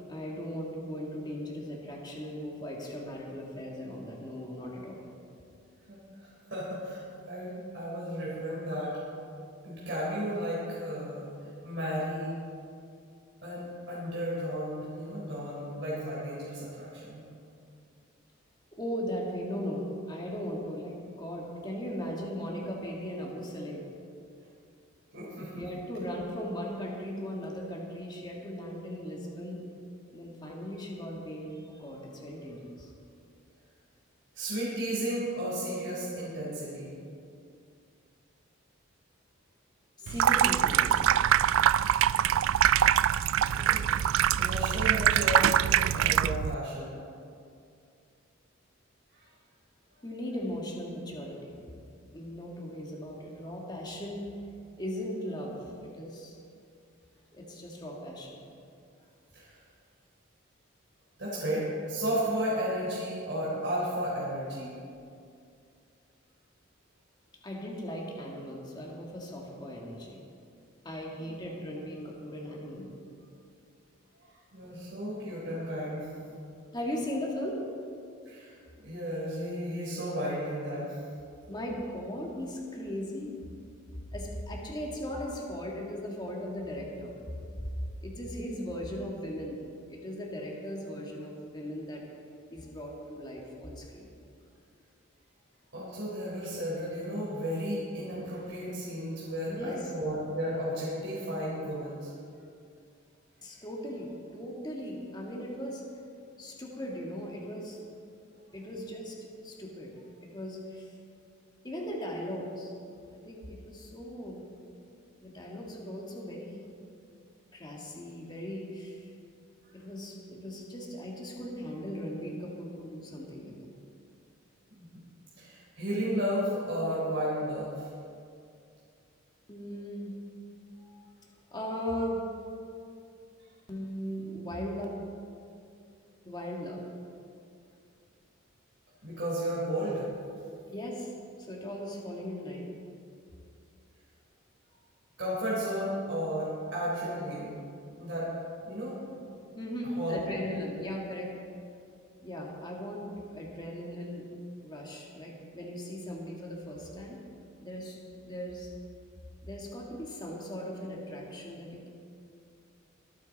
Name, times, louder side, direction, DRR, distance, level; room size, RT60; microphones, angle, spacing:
voice 1, 0.1-5.0 18.7-23.9 25.5-29.6 30.1-32.9 40.0-41.1 50.0-51.6 52.1-54.3 54.8-56.4 57.3-58.4 67.4-70.2 70.8-72.9 76.7-77.6 81.5-83.3 84.1-87.1 87.7-89.6 89.9-92.0 92.5-94.1 99.5-99.9 103.4-105.8 106.4-107.8 108.5-109.2 109.4-109.9 110.2-110.9 111.6-112.7 113.1-114.4 115.2-116.7 117.5-119.1 119.7-123.5 129.5-130.2 130.8-131.1 131.5-132.2 133.7-134.9 136.2-136.8 140.7-141.1 141.4-142.7 149.6-151.3 152.2-154.3 154.6-157.2 157.6-158.0 158.2-158.7 159.4-161.9, equal, 20° left, -2 dB, 2.0 m, -38 dB
voice 2, 5.9-7.0 7.3-8.9 9.6-11.2 11.6-12.3 13.4-17.2 25.1-25.6 34.3-36.9 43.5-43.8 44.4-47.0 59.3-59.5 61.2-64.7 71.2-71.5 74.5-76.1 78.3-78.5 78.8-81.0 95.7-102.1 124.8-124.9 125.4-127.9 139.0-140.1 145.2-147.6 148.0-148.3 148.6-148.9 150.0-150.4, equal, 60° right, -8 dB, 3.9 m, -33 dB
Water tap faucet / Sink (filling or washing), 40.1-46.5, right 10 dB, 80° right, 0.3 m, -24 dB
24.5 x 8.8 x 4.2 m, 2.4 s
head